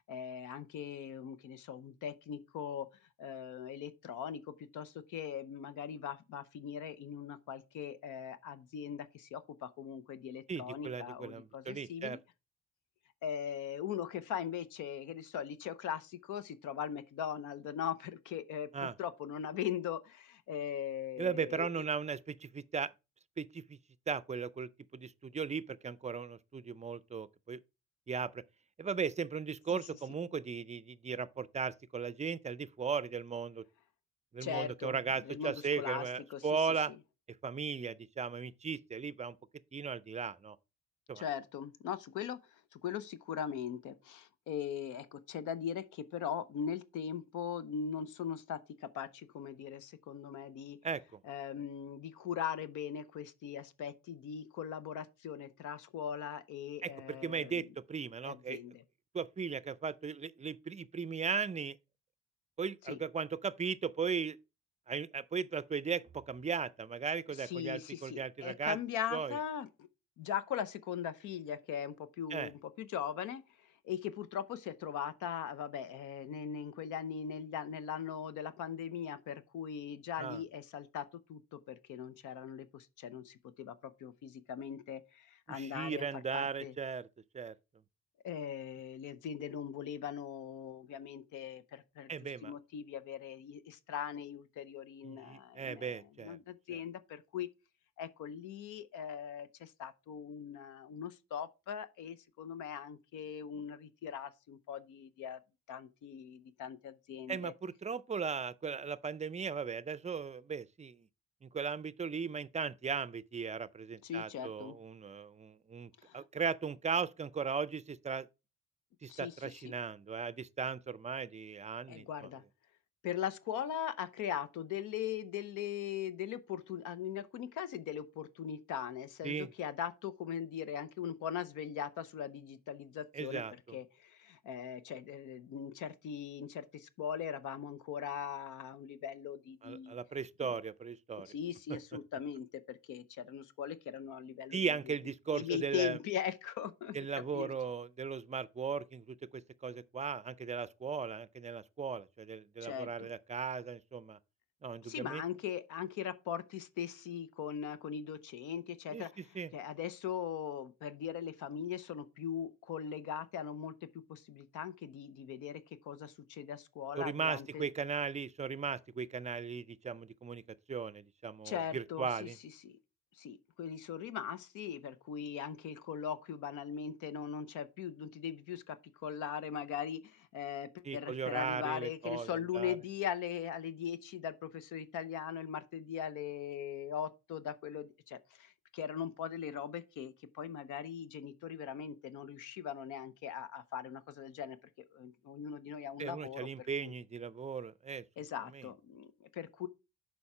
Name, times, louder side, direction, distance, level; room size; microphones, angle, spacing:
voice 1, 0.1-2.9 3.2-12.2 13.2-21.8 29.7-29.8 34.4-36.5 36.9-37.0 41.2-50.8 51.2-57.7 58.2-58.8 62.8-63.0 67.3-69.9 70.2-86.7 88.2-97.5 98.0-105.4 105.7-107.5 114.0-114.8 116.0-116.3 119.1-119.6 121.9-122.4 123.0-140.0 140.4-140.5 141.3-144.9 145.3-147.5 152.6-153.1 154.8-167.7 171.4-172.3 172.6-172.8 173.1-196.9 198.2-199.7, left 9 dB, 85° left, 0.7 m, -40 dB
voice 2, 10.5-12.2 18.7-18.9 21.2-22.9 23.4-23.8 24.1-27.6 28.1-28.4 28.8-33.6 34.3-36.9 37.4-39.3 39.7-40.6 41.1-41.2 50.8-51.0 56.8-56.9 57.2-58.6 59.1-61.8 62.6-64.4 64.9-68.8 69.1-69.4 72.3-72.5 80.2-80.4 85.5-87.1 87.3-87.5 92.1-92.5 95.0-96.4 107.3-111.0 111.4-118.3 119.0-122.1 129.2-129.5 133.1-133.5 139.6-141.3 144.5-146.0 146.9-154.2 154.6-155.2 158.9-159.0 159.3-159.5 167.0-170.4 170.7-172.4 180.9-182.3 182.5-182.8 196.0-198.0 198.5-198.6, right 5 dB, 25° right, 0.4 m, -37 dB
7.0 x 4.6 x 4.8 m
cardioid pair, 90°, 30 cm